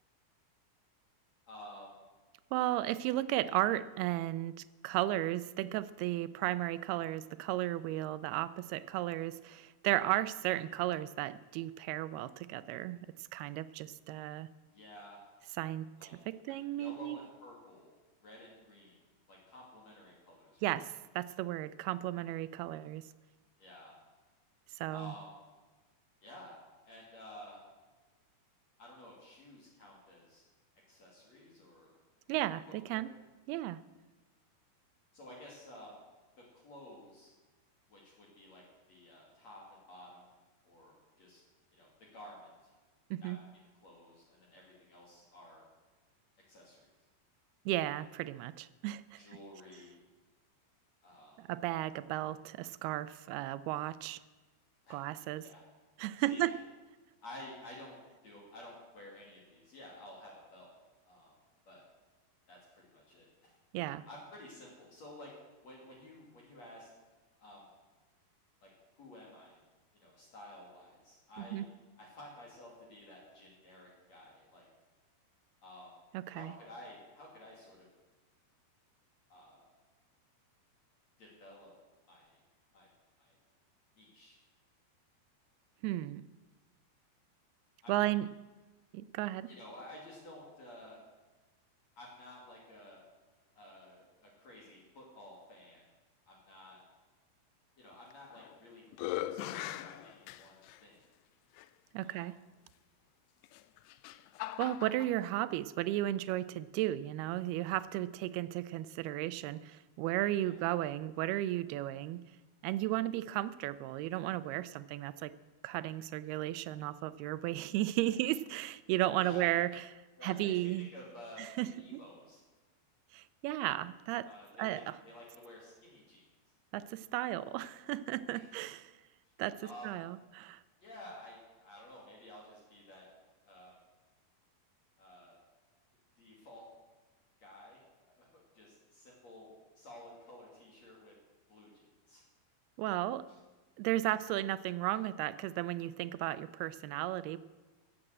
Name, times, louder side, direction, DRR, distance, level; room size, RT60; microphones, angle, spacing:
voice 1, 1.5-2.0 14.7-15.2 16.0-16.1 16.5-17.9 18.2-19.0 19.3-20.8 23.6-24.0 24.9-25.3 26.2-26.6 26.9-27.6 28.8-30.4 30.9-31.9 32.7-33.2 35.1-36.0 36.4-37.3 37.9-40.3 40.6-41.4 41.7-42.7 43.2-43.4 43.8-45.7 46.5-46.9 49.2-49.9 51.0-51.4 54.9-55.1 55.4-55.6 56.3-56.6 57.2-60.7 61.1-61.3 61.7-61.8 62.5-63.5 64.0-65.4 65.6-66.9 67.4-67.7 68.6-68.7 69.0-69.6 69.9-71.6 72.0-74.7 75.6-75.9 76.3-77.9 79.3-79.7 81.2-81.7 82.1-82.4 82.7-82.9 83.2-83.4 84.0-84.4 87.8-88.1 89.5-91.0 92.0-93.0 93.6-95.8 96.3-96.8 97.8-98.9 99.1-101.0 102.0-102.4 110.4-110.6 116.7-116.8 119.2-119.5 120.2-121.5 121.8-122.4 124.3-126.3 128.3-128.5 129.6-129.9 130.8-133.1 133.4-133.8 135.0-135.4 136.2-136.7 137.4-137.8 138.1-139.5 139.8-141.1 141.5-142.2, left 1 dB, 45° left, -3 dB, 3.6 m, -52 dB
voice 2, 2.5-4.5 4.8-13.1 13.3-14.5 15.6-15.9 16.3-17.2 20.6-23.0 24.8-25.1 32.3-33.1 33.5-33.8 43.1-43.4 47.7-49.2 51.4-54.2 54.9-55.5 56.0-56.6 63.7-64.0 71.4-71.6 76.1-76.5 85.8-86.2 87.9-88.3 88.9-89.5 101.9-102.3 104.6-112.2 112.6-115.3 115.6-119.8 120.2-120.9 121.4-122.0 123.1-124.3 124.6-125.0 126.7-128.9 129.4-130.6 142.8-143.2 143.8-147.4, right 15 dB, 80° right, 16 dB, 2.3 m, -34 dB
sound 1, 98.1-98.6 98.9-100.8 101.6-101.7 103.4-105.1, left 14 dB, 80° left, 2.5 m, -40 dB
14.5 x 8.7 x 7.9 m, 1.2 s
omnidirectional pair, 4.8 m